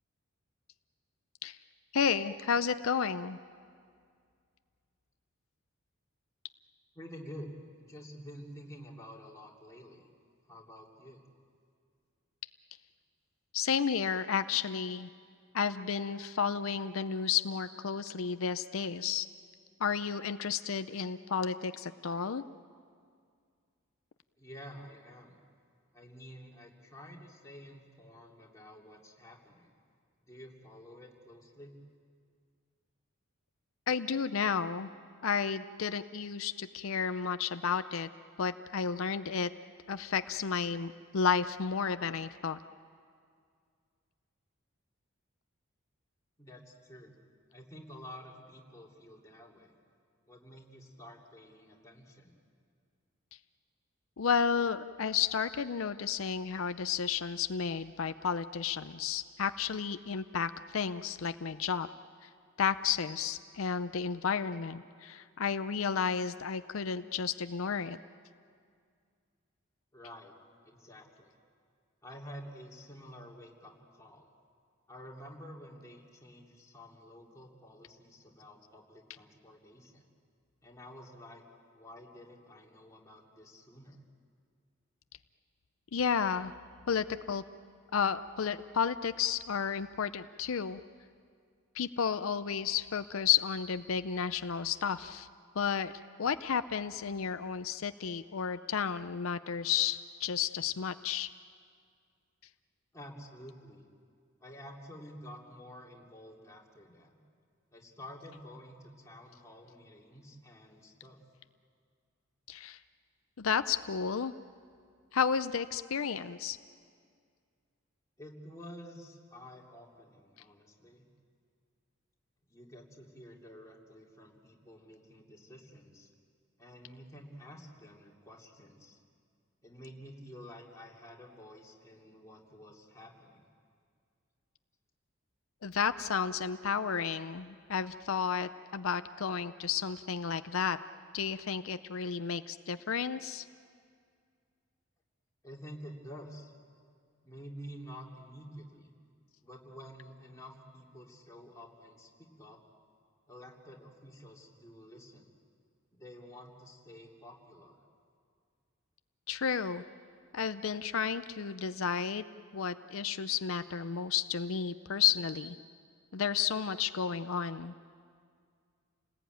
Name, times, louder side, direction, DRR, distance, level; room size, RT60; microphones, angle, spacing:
voice 1, 1.9-3.4 13.5-15.1 15.5-19.3 19.8-22.4 33.9-34.9 35.2-38.1 38.4-39.5 39.9-42.6 54.2-61.9 62.6-68.0 85.9-86.5 86.9-87.4 87.9-90.8 91.7-95.3 95.6-95.9 96.2-101.3 112.5-112.8 113.4-114.3 115.1-116.6 135.6-140.8 141.1-143.5 159.3-159.8 160.3-162.2 162.5-165.6 166.1-167.7, left 7 dB, 80° left, 11 dB, 0.6 m, -32 dB
voice 2, 6.9-7.5 7.8-10.1 10.5-11.2 24.4-25.3 25.9-29.7 30.3-31.7 46.4-47.1 47.5-49.7 50.3-52.4 69.9-70.3 70.6-71.3 72.0-74.3 74.9-80.1 80.6-81.4 81.7-84.0 102.9-103.8 104.4-107.1 107.7-111.2 118.2-121.0 122.5-126.1 126.6-129.0 129.6-133.5 145.4-146.5 147.2-148.9 149.4-152.6 153.3-155.3 155.9-157.8, equal, 15° left, -2 dB, 2.8 m, -50 dB
29.5 x 19.5 x 9.2 m, 2.2 s
head